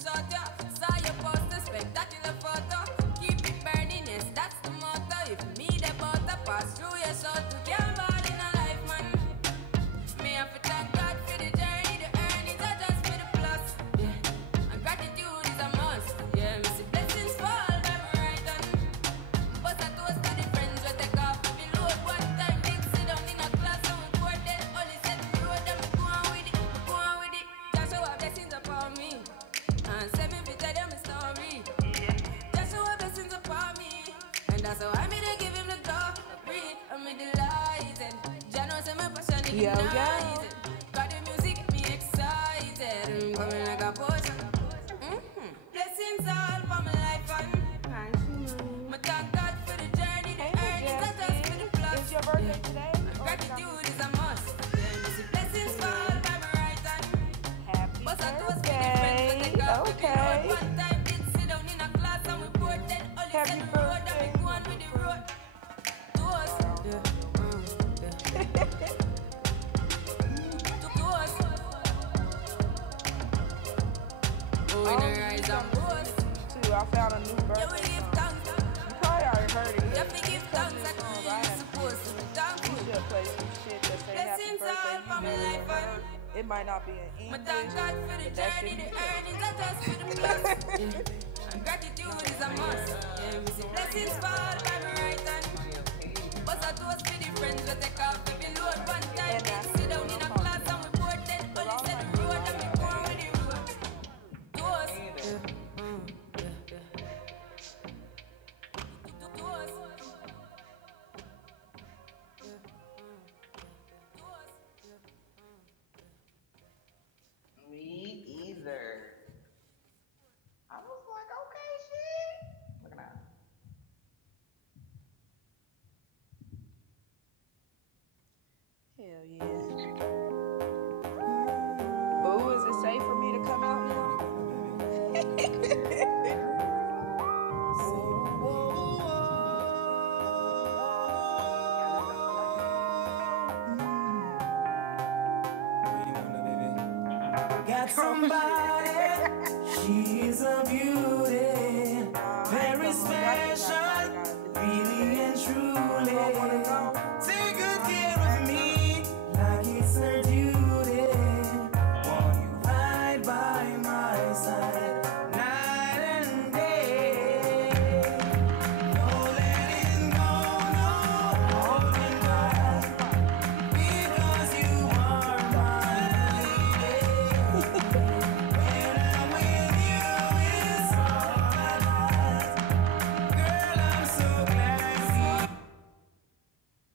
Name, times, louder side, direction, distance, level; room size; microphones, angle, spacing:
voice 1, 7.7-8.1 21.8-21.9 26.1-26.2 27.0-27.1 36.0-36.1 46.4-46.5 55.8-55.9 59.6-59.7 66.3-66.4 71.1-71.2 74.8-74.9 85.4-85.5 87.8-87.9 98.0-98.1 104.6-104.8 131.3-131.4 132.1-132.3 132.5-132.7 133.1-134.2 136.0-136.2 137.2-138.3 139.1-140.9 141.7-141.9 142.2-142.9 143.3-143.5 143.9-144.2 145.3-145.4 145.7-145.9 147.3-147.4 147.7-149.2 149.9-152.0 152.5-152.8 153.1-154.0 154.6-155.3 155.6-156.6 157.4-158.1 158.4-158.8 160.0-161.6 162.1-162.2 162.8-164.3 165.3-168.4 168.6-172.8 173.8-174.4 174.7-177.6 178.1-178.3 178.7-182.4 183.1-185.5, right 10 dB, 85° right, 1.0 m, -27 dB
voice 2, 39.5-40.5 50.4-54.0 57.7-60.6 63.3-65.3 66.4-67.5 68.3-68.9 74.8-78.3 78.9-82.2 82.5-86.0 86.3-87.7 88.2-88.7 89.0-89.1 89.8-91.0 99.3-100.9 101.5-103.7 129.0-129.9 132.2-134.1 135.1-136.4 147.9-149.8 152.1-155.4 155.9-158.8 171.5-173.3 173.8-175.0 175.3-176.2 177.5-177.8, right 11 dB, 55° right, 0.5 m, -34 dB
voice 3, 43.0-44.0 70.3-71.4 88.7-90.5 92.0-95.1 95.4-100.2 100.5-100.7 102.3-103.4 103.9-104.4 104.8-106.2 117.6-119.4 120.7-123.3 123.6-123.7 124.8-124.9 126.4-126.7 129.6-129.7 133.4-133.5 136.2-137.2 137.5-139.6 141.8-142.9 147.1-147.5 161.9-162.5 179.1-179.9, left 6 dB, 75° left, 1.4 m, -42 dB
voice 4, 47.9-49.0 54.6-56.4 62.2-63.0, left 1 dB, ahead, 1.0 m, -42 dB
14.5 x 6.6 x 9.9 m
wide cardioid pair, 135°, 44 cm